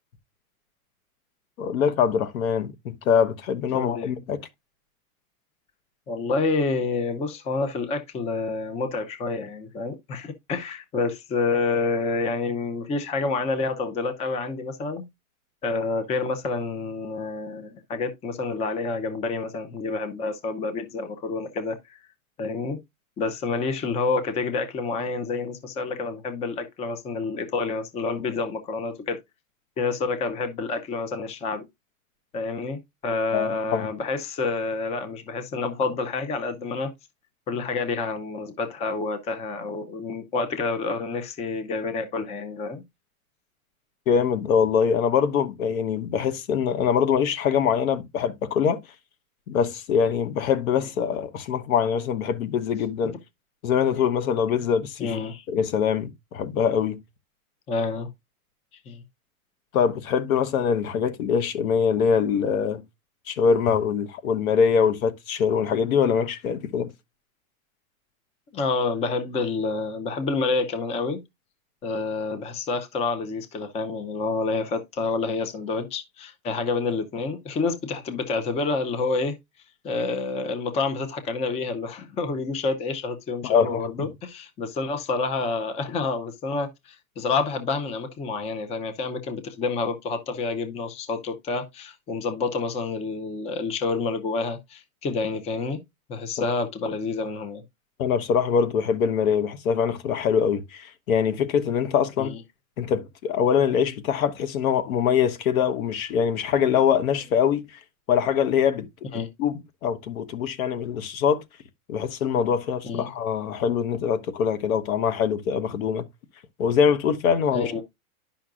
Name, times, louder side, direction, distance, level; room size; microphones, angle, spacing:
voice 1, 1.6-4.5 33.3-33.9 44.1-48.8 49.5-53.1 53.6-55.2 55.5-57.0 59.7-62.8 63.3-66.9 83.4-84.1 96.4-96.5 98.0-102.3 102.8-107.7 108.1-108.9 109.4-111.4 111.9-116.0 116.6-117.8, left 7 dB, 70° left, 1.3 m, -23 dB
voice 2, 3.7-4.1 6.1-15.0 15.6-22.0 22.4-22.8 23.2-29.2 29.8-31.7 32.3-36.9 37.5-42.8 53.0-53.1 55.0-55.4 57.7-58.1 58.9-59.0 68.5-71.2 71.8-79.4 79.8-95.8 96.1-97.6 102.2-102.4 109.1-109.3 112.8-113.1 117.5-117.8, left 4 dB, 15° left, 0.6 m, -28 dB
10.5 x 5.7 x 2.4 m
supercardioid pair, 150°, 43 cm